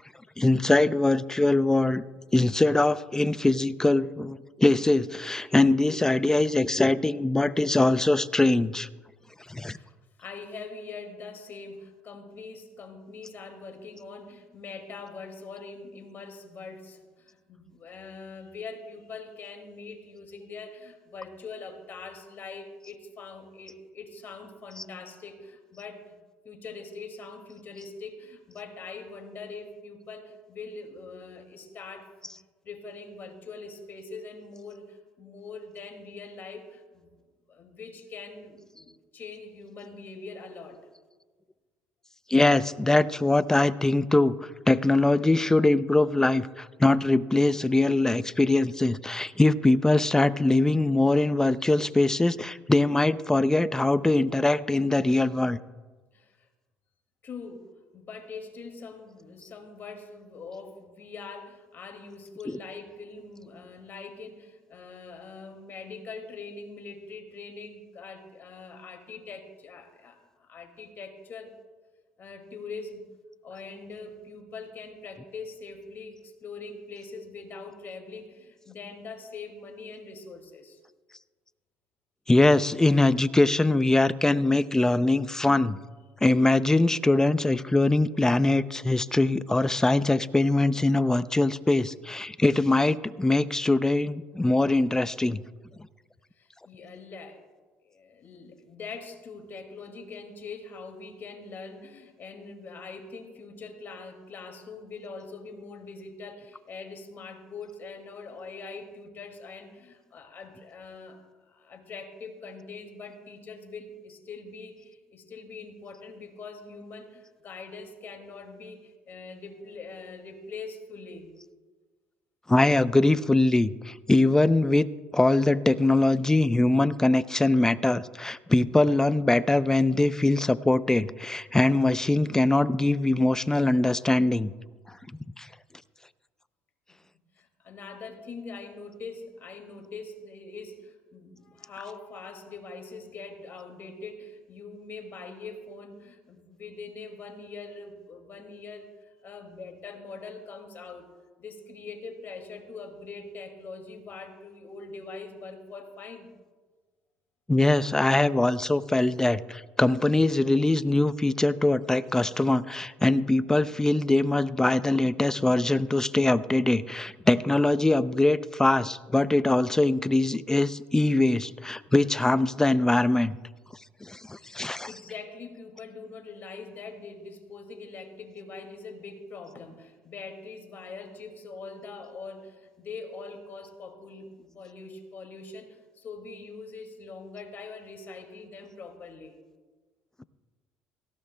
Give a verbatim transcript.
inside virtual world instead of in physical places, and this idea is exciting but is also strange. I have yet the same companies companies are working on metaverse or Im- immerse worlds uh, where people can meet using their virtual avatars. Like it's found it, it sounds fantastic but futuristic it sound futuristic, but I wonder if people will uh, start preferring virtual spaces and more more than real life, which can change human behavior a lot. Yes, that's what I think too. Technology should improve life, not replace real experiences. If people start living more in virtual spaces, they might forget how to interact in the real world. True, but it's still some some words of V R are useful, like in, uh, like in uh, uh, medical training, military training, art, uh, architecture, uh, architecture, uh, tourism, or- and uh, people can practice safely exploring places without traveling. Then the save money and resources. Yes, in education, V R can make learning fun. Imagine students exploring planets, history, or science experiments in a virtual space. It might make studying more interesting. Yeah, la- l- that's true. Technology can change how we can learn, and I think future cla- classroom will also be more digital, and smart boards and or A I tutors and uh, att- uh, attractive contents. But teachers will still be still be important because human guidance cannot be uh, repl- uh, replaced fully. I agree fully. Even with all the technology, human connection matters. People learn better when they feel supported, and machine cannot give emotional understanding. Another thing i noticed i noticed is how fast devices get outdated. You may buy a phone within a one year one year a better model comes out. This create a pressure to upgrade technology but the old device work for fine. Yes, I have also felt that companies release new feature to attract customer and people feel they must buy the latest version to stay updated. Technology upgrade fast, but it also increases e-waste, which harms the environment. Exactly, people do not realize that di- disposing electric device is a big problem. Batteries, wire, chips, all the or they all cause popul- pollution. Pollution. So we use it longer time and recycle them properly.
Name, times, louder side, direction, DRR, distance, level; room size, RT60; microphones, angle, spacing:
voice 1, 0.4-2.0 2.3-8.9 9.5-9.8 42.3-44.4 44.7-55.6 82.3-85.8 86.2-95.4 122.5-124.9 125.1-134.5 135.4-135.5 157.5-173.3 174.0-174.9, left 2 dB, 10° left, 15 dB, 0.5 m, -22 dB
voice 2, 9.7-26.0 26.4-32.3 32.6-37.1 37.5-40.8 56.1-56.5 57.2-71.5 72.2-73.1 73.4-80.8 96.4-97.4 97.8-121.3 137.4-151.1 151.4-156.3 174.3-189.4, left 4 dB, 45° left, 5 dB, 2.3 m, -43 dB
18.0 x 16.0 x 2.3 m, 1.4 s
hypercardioid pair, 70°, 5 cm